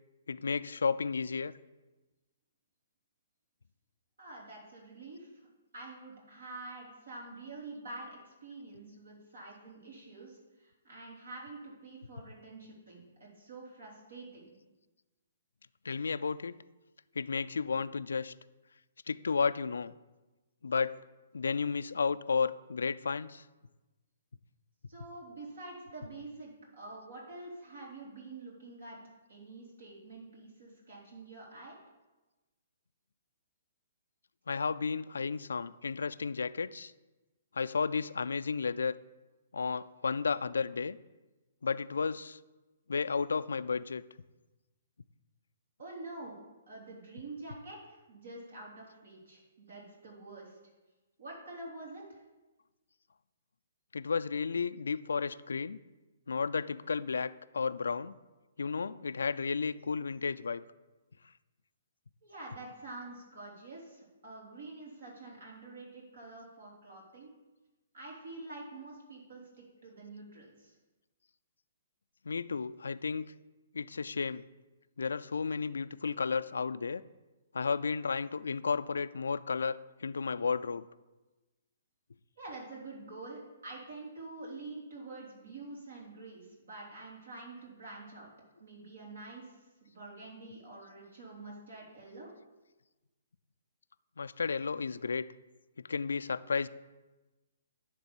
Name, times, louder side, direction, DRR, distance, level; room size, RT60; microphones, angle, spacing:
voice 1, 0.3-1.5 15.8-16.6 17.2-18.3 19.1-20.0 20.6-20.9 21.3-23.4 34.5-36.9 37.6-39.0 39.5-41.0 41.6-42.4 42.9-44.0 53.9-55.8 56.3-58.1 58.6-60.6 72.3-73.3 73.7-74.5 75.0-77.0 77.5-80.9 94.2-95.3 95.9-96.7, left 5 dB, 75° left, 15 dB, 0.3 m, -33 dB
voice 2, 4.2-5.5 5.7-14.5 24.9-29.0 29.3-31.8 45.8-46.4 46.7-50.6 51.2-52.2 62.2-67.3 67.9-70.8 82.4-88.3 88.6-89.5 89.8-92.3, right 2 dB, 70° right, -3 dB, 3.2 m, -47 dB
10.5 x 3.6 x 7.0 m, 1.1 s
figure-of-eight pair, 130°, 0 cm